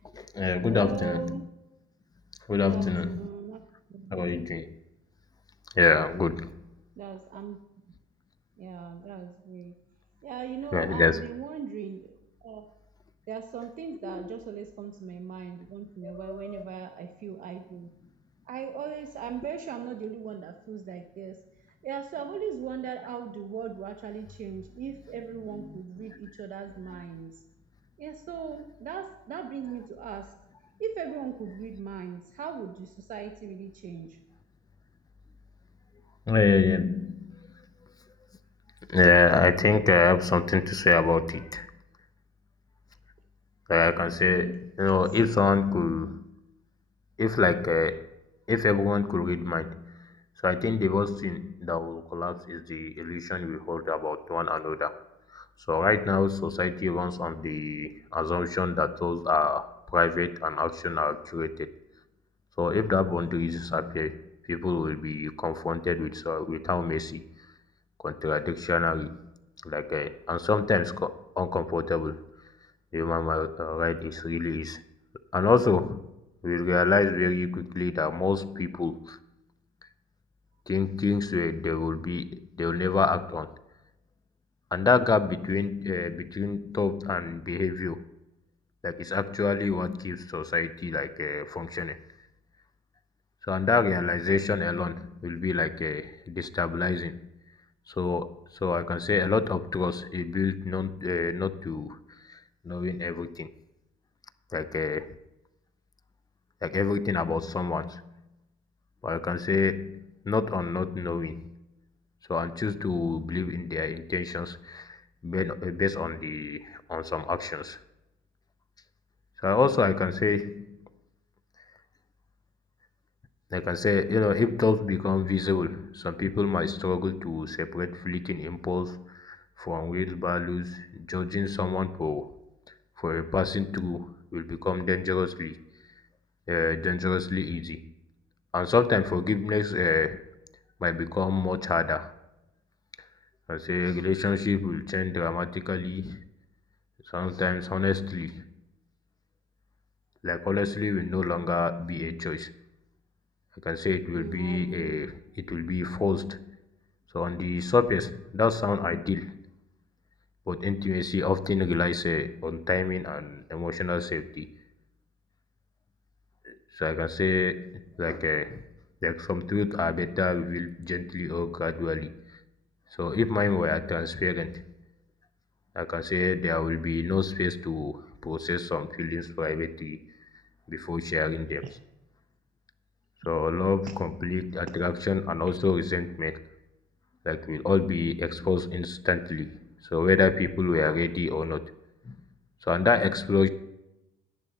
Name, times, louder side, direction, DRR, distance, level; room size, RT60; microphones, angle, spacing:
voice 1, 0.1-1.4 2.5-3.2 4.1-4.8 5.8-6.5 10.7-11.2 14.0-14.3 16.0-16.6 25.5-25.8 26.1-26.2 36.3-37.3 38.9-41.7 43.7-46.2 47.2-48.0 48.5-50.1 50.4-55.0 55.3-61.7 62.6-64.2 64.5-67.2 68.0-69.2 69.6-72.2 72.9-74.8 75.3-76.0 76.4-79.2 80.7-83.5 84.7-88.0 88.8-92.0 93.4-97.2 97.9-103.5 104.5-105.1 106.6-108.0 109.0-111.6 112.3-117.8 119.4-120.8 123.5-132.3 133.0-135.6 136.5-137.8 138.5-140.2 140.8-142.1 143.5-146.2 147.0-148.4 150.2-152.5 153.6-156.5 157.1-159.4 160.5-164.5 166.4-168.6 169.0-172.4 172.9-174.6 175.8-180.0 180.7-181.6 183.2-186.4 187.3-189.5 189.8-191.7 192.1-192.2 192.6-193.5, left 4 dB, 20° left, 13 dB, 0.5 m, -27 dB
voice 2, 0.7-1.4 2.6-3.6 3.9-4.4 7.0-7.6 8.6-9.7 10.2-12.1 12.4-12.7 13.3-17.9 18.5-21.4 21.8-27.4 28.0-30.3 30.8-34.2 44.0-44.5 45.2-45.4 154.2-155.1 181.6-181.7, right 8 dB, 55° right, 7 dB, 0.8 m, -38 dB
11.0 x 10.5 x 4.2 m, 0.93 s
cardioid pair, 110°, 17 cm